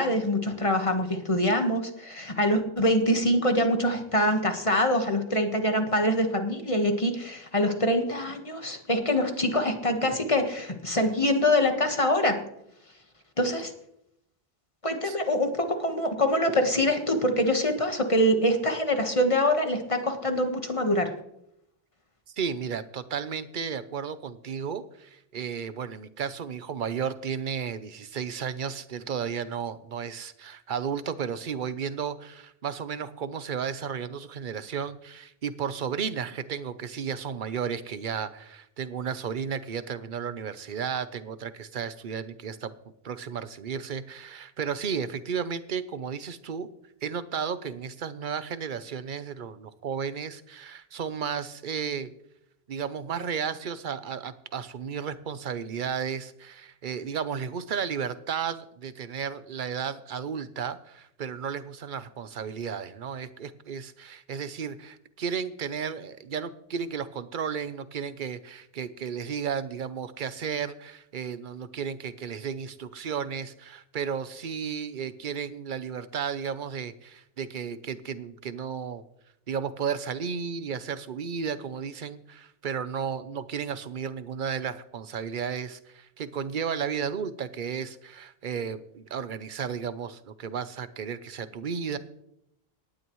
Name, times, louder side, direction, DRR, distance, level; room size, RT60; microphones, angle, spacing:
voice 1, 0.0-12.5 13.4-13.7 14.8-21.1, left 1 dB, 30° left, 5 dB, 1.5 m, -25 dB
voice 2, 22.3-42.7 43.0-46.7 47.0-52.1 52.7-79.0 79.5-92.0, right 7 dB, 55° right, 13 dB, 0.9 m, -33 dB
18.0 x 11.5 x 3.1 m, 0.79 s
omnidirectional pair, 1.0 m